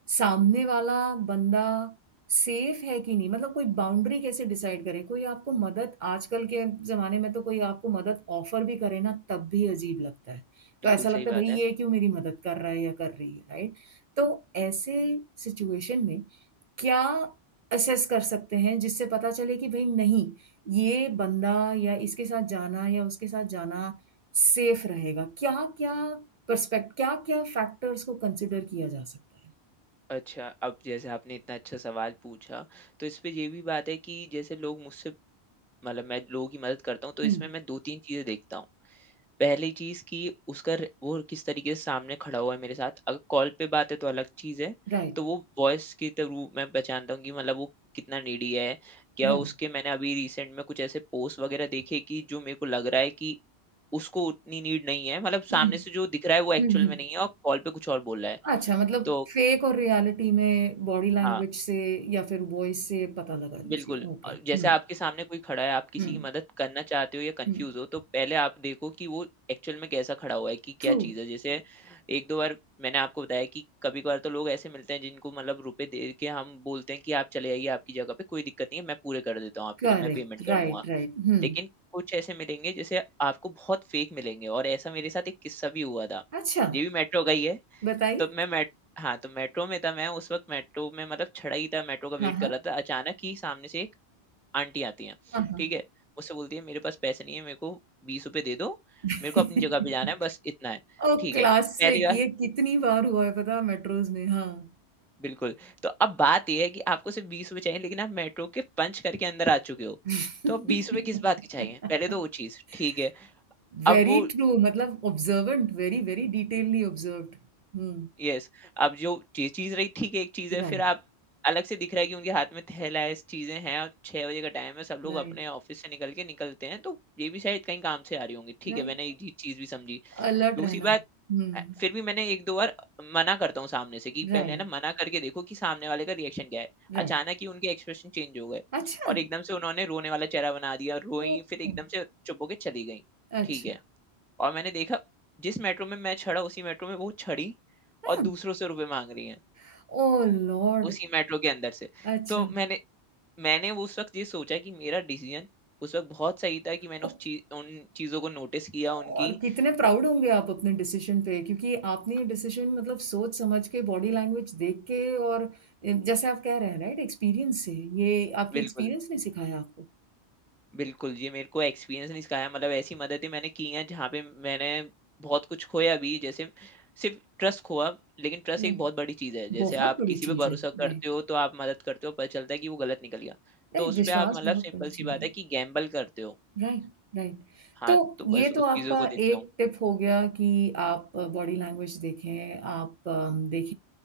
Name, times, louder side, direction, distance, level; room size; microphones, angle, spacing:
voice 1, 0.1-2.0 2.3-10.4 10.8-13.7 14.2-16.3 16.8-17.3 17.7-20.4 20.7-24.0 24.4-29.1 37.2-37.5 44.9-45.2 49.2-49.5 55.5-55.8 56.6-57.0 58.4-64.7 66.0-66.2 67.5-67.7 70.8-71.1 79.8-81.6 86.3-86.8 87.8-88.3 92.2-92.5 95.3-95.7 99.0-100.1 101.0-104.7 110.1-111.3 111.6-111.9 112.7-112.8 113.7-117.4 117.7-118.1 120.5-120.8 125.0-125.4 128.7-128.9 130.2-130.9 131.3-131.8 134.2-134.6 136.9-137.1 138.7-139.2 141.2-141.4 141.6-141.8 143.3-143.6 148.0-148.3 149.6-151.0 152.0-152.6 157.0-157.1 159.0-165.6 165.8-169.9 178.6-178.8 179.5-181.0 183.7-185.3 186.6-187.5 187.9-193.7, right 6 dB, 50° right, 0.7 m, -27 dB
voice 2, 10.8-11.6 30.1-35.0 35.8-38.6 39.4-44.7 45.2-47.7 48.1-53.3 53.9-58.4 59.0-59.2 61.2-61.4 63.6-79.7 80.2-80.8 81.6-81.7 81.9-86.2 86.7-87.8 88.2-88.7 89.0-93.9 94.5-95.8 96.2-97.8 98.0-98.8 99.2-100.8 101.2-101.5 101.8-102.2 105.2-110.0 110.5-113.3 113.8-114.3 118.2-121.0 121.4-130.2 130.6-131.0 131.5-136.7 136.9-138.6 139.0-143.0 143.4-143.8 144.4-145.0 145.4-147.5 148.1-149.3 150.8-152.8 153.4-155.5 155.8-159.4 168.5-168.9 170.7-174.9 175.2-179.9 180.2-183.3 183.8-186.3 187.8-188.0 188.3-188.4 188.7-189.0 189.3-189.4, right 3 dB, 5° left, 0.4 m, -31 dB
5.5 x 3.3 x 2.6 m
omnidirectional pair, 1.1 m